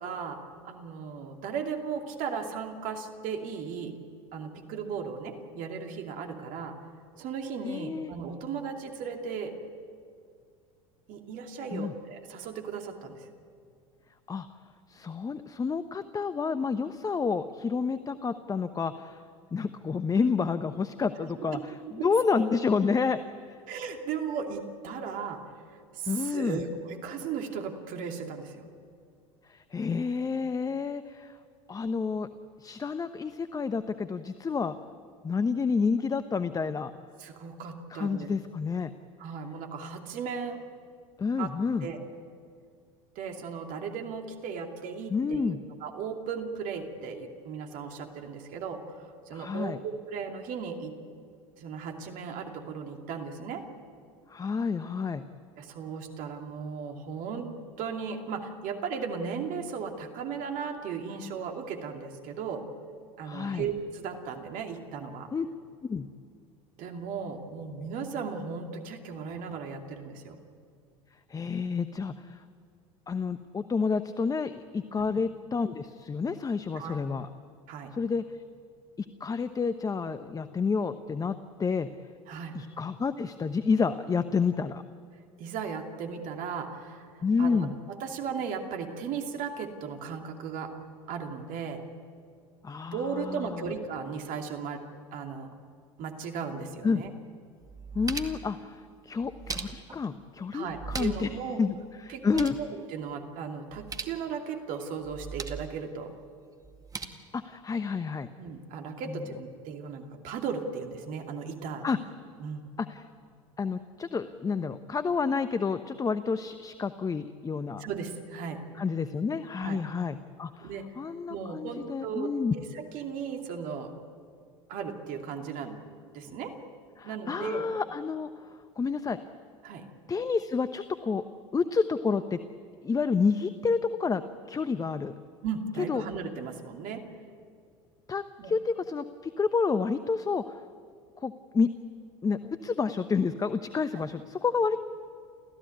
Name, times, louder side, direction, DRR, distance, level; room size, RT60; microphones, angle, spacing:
voice 1, 0.0-4.0 4.3-6.8 7.2-9.6 11.1-13.3 21.2-22.4 23.7-28.7 37.2-38.3 39.2-40.6 41.4-41.5 41.8-42.0 43.2-51.0 51.6-53.6 55.6-62.7 63.2-65.3 66.8-70.4 75.0-75.1 76.7-77.0 77.7-77.9 82.3-82.6 85.4-90.7 91.1-91.8 92.9-94.9 95.1-95.5 96.0-97.1 100.5-101.6 102.1-106.1 108.4-111.9 112.4-112.6 117.8-118.6 119.6-119.8 120.6-120.9 121.3-122.3 122.7-123.9 124.7-125.8 126.1-126.6 127.0-127.7 129.6-129.9 135.4-137.0 138.4-138.5 143.9-144.0, right 6 dB, 55° right, 4 dB, 2.6 m, -36 dB
voice 2, 7.6-8.1 11.7-11.9 14.3-14.5 14.9-19.2 19.5-23.2 23.5-23.6 26.1-26.6 29.5-31.3 31.7-32.3 32.6-34.7 35.2-36.9 37.9-38.9 41.2-41.9 45.1-45.6 49.3-49.8 54.3-55.2 63.2-63.6 65.3-65.5 65.8-66.1 71.3-72.4 73.1-77.3 77.9-78.2 79.0-81.3 81.6-81.9 82.5-84.8 87.2-87.7 92.6-93.7 96.8-97.0 97.9-101.7 102.0-102.5 107.3-108.3 109.1-109.2 111.8-112.0 112.8-113.0 113.6-117.9 118.8-122.6 127.0-129.2 130.1-131.2 131.5-132.4 132.8-134.2 134.5-135.1 135.9-136.0 138.1-140.6 141.2-141.7 142.2-144.8, left 5 dB, 20° left, 11 dB, 0.9 m, -29 dB
sound 1, 97.0-97.1 97.6-98.5 99.2-100.1 100.7-101.4 101.6-101.7 102.1-102.6 103.7-104.2 105.0-105.7 106.6-107.0, right 5 dB, 20° right, 2.1 m, -38 dB
29.5 x 15.0 x 9.4 m, 2.2 s
hypercardioid pair, 75°, 17 cm